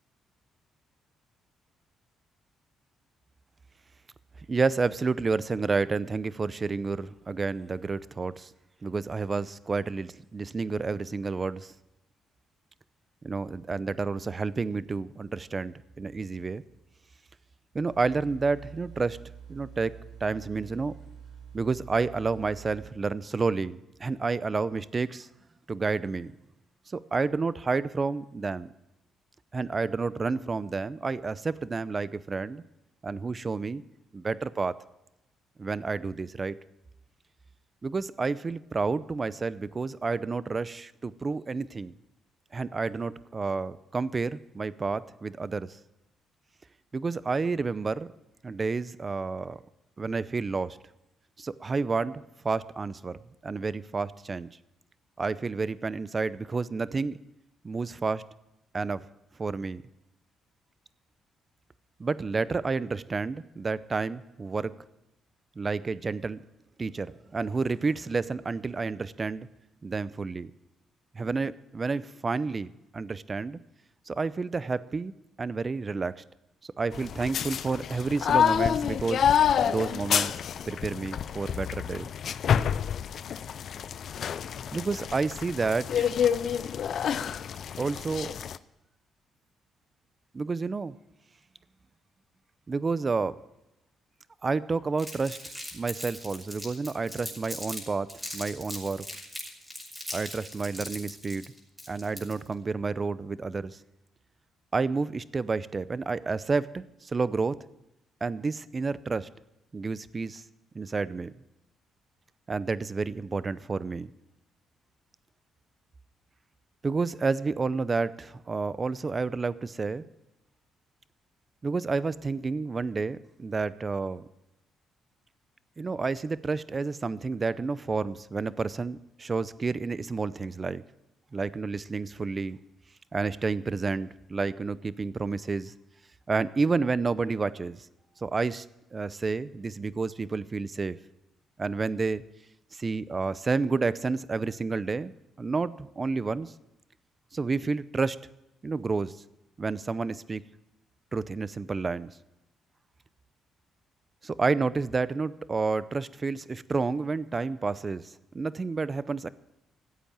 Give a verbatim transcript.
Yes, absolutely, you are saying right, and thank you for sharing your again the great thoughts because I was quite lis- listening your every single words, you know, and that are also helping me to understand in an easy way. You know, I learned that you know trust, you know, take times means you know because I allow myself learn slowly and I allow mistakes to guide me. So I do not hide from them and I do not run from them. I accept them like a friend and who show me better path when I do this right. Because I feel proud to myself because I do not rush to prove anything and I do not uh, compare my path with others. Because I remember days uh, when I feel lost. So I want fast answer and very fast change. I feel very pain inside because nothing moves fast enough for me. But later I understand that time work like a gentle teacher and who repeats lesson until I understand them fully. When I when I finally understand, so I feel the happy and very relaxed. So I feel thankful for every slow Oh moments my because god. those moments prepare me for better days. Because I see that You hear me? also because you know because uh, I talk about trust myself also because you know I trust my own path, my own work. I trust my learning speed and I do not compare my road with others. I move step by step and I accept slow growth, and this inner trust gives peace inside me, and that is very important for me because as we all know that uh, also I would like to say because I was thinking one day that uh, you know I see the trust as a something that you know forms when a person shows care in small things like like you know listening fully and staying present, like you know keeping promises and even when nobody watches. So I s- uh, say this because people feel safe and when they see uh, same good actions every single day, not only once. So we feel trust you know grows when someone speak truth in a simple lines. So I noticed that you know t- uh, trust feels strong when time passes. Nothing bad happens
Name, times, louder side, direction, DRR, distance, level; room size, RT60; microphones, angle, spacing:
voice 1, 4.5-8.5 8.8-11.7 13.2-16.6 17.7-19.2 19.5-20.9 21.5-25.3 25.7-26.3 26.9-28.7 29.5-32.6 33.0-33.8 34.1-34.8 35.6-36.6 37.8-41.9 42.5-45.8 46.9-48.1 48.4-49.6 50.0-50.8 51.4-53.2 53.4-54.5 55.2-57.2 57.6-58.3 58.7-59.0 59.4-59.8 62.0-64.7 65.6-66.4 66.8-69.5 69.8-70.5 71.1-73.6 74.1-75.1 75.4-76.2 76.8-79.3 79.6-80.3 80.7-82.1 84.7-86.1 87.8-88.3 90.3-91.0 92.7-93.4 94.4-95.4 95.7-99.0 100.1-101.4 101.9-103.8 104.7-107.6 108.2-109.3 109.7-110.4 110.7-111.3 112.5-114.1 116.8-120.0 121.6-124.3 125.8-130.8 131.3-132.6 133.1-135.7 136.3-137.9 138.2-138.7 138.9-141.0 141.6-142.2 142.7-145.1 145.4-146.5 147.3-148.2 148.6-149.2 149.6-150.4 151.1-152.1 154.2-159.3, right 4 dB, 30° right, 17 dB, 0.6 m, -30 dB
sound 1, 17.9-22.9, right 8 dB, 80° right, 3.4 m, -47 dB
sound 2, 76.9-88.6, left 8 dB, 60° left, 0.5 m, -28 dB
Crumpling crinkling, 95.0-97.8 98.1-102.5, equal, 5° right, 5.1 m, -39 dB
15.0 x 8.2 x 8.9 m, 0.90 s
cardioid pair, 90°, 0 cm